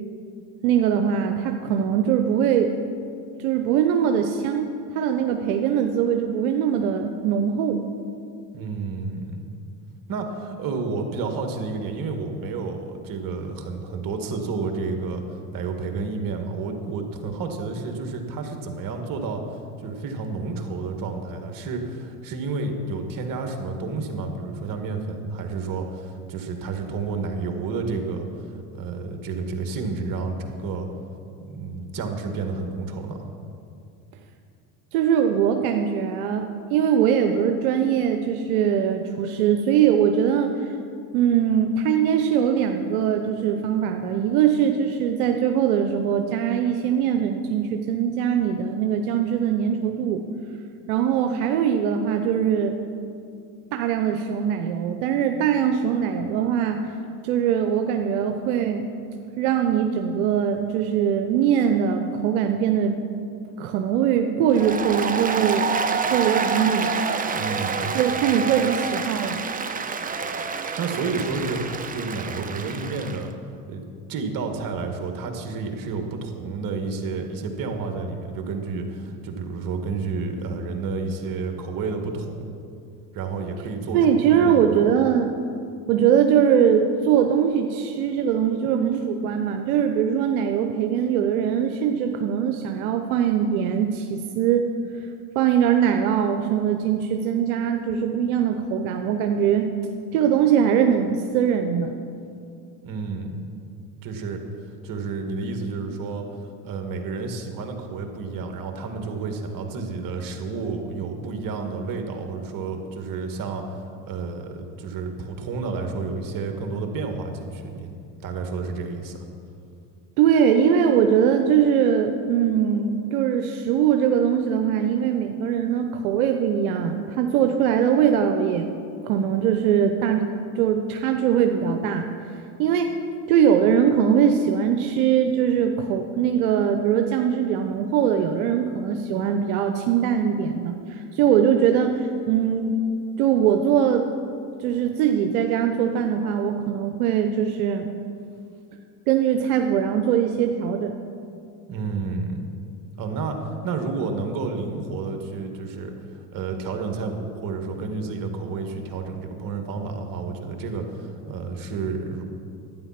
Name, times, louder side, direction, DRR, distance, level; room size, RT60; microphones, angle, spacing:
voice 1, 0.6-2.7 3.4-7.8 34.9-40.7 41.1-50.2 50.9-52.7 53.7-56.8 57.2-58.9 59.4-63.0 63.6-65.7 66.1-66.9 67.9-69.4 69.7-69.9 83.9-85.3 85.9-94.7 95.3-99.7 100.1-102.0 120.2-128.7 129.0-130.3 130.5-133.0 133.3-142.8 143.2-144.1 144.6-147.9 149.1-151.0, right 8 dB, 85° right, 5 dB, 0.8 m, -21 dB
voice 2, 8.5-9.4 10.1-19.4 19.8-30.9 31.4-33.3 67.3-68.0 70.8-73.3 73.7-73.8 74.1-82.5 83.1-84.8 102.8-103.4 104.0-104.4 104.8-117.9 118.2-119.2 151.7-152.4 153.0-162.2, right 4 dB, 50° right, 4 dB, 1.9 m, -30 dB
Applause, 64.5-73.2, right 5 dB, 20° right, 0.7 m, -28 dB
12.0 x 9.4 x 5.9 m, 2.4 s
supercardioid pair, 95°, 43 cm